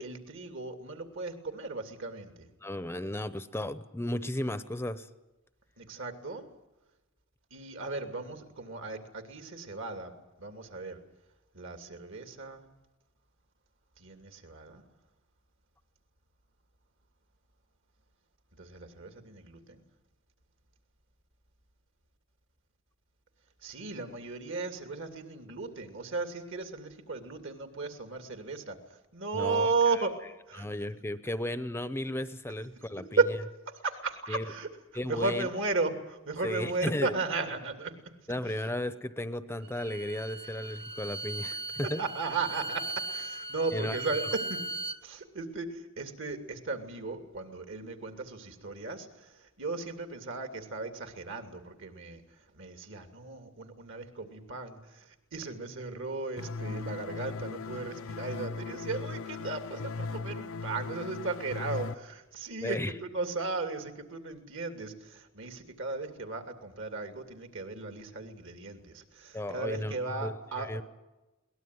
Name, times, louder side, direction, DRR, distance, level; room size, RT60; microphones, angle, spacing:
voice 1, 0.0-2.5 5.8-6.5 7.5-11.0 11.5-12.6 14.0-14.8 18.6-19.8 23.6-30.7 33.0-33.3 33.8-34.8 35.1-38.0 38.4-38.6 41.8-44.6 45.0-52.2 52.5-70.7, right 3 dB, 65° right, 7 dB, 2.8 m, -35 dB
voice 2, 2.6-5.1 29.3-29.7 30.6-33.0 34.3-34.4 34.9-35.5 36.4-37.1 38.3-42.0 43.7-44.0 62.6-62.9 69.3-70.3 70.6-70.8, left 1 dB, 10° left, 13 dB, 0.8 m, -34 dB
Bowed string instrument, 39.6-45.0, right 3 dB, 30° right, 1.1 m, -38 dB
sound 1, 56.4-61.9, left 4 dB, 80° left, 0.8 m, -38 dB
22.0 x 18.5 x 9.4 m, 1.0 s
head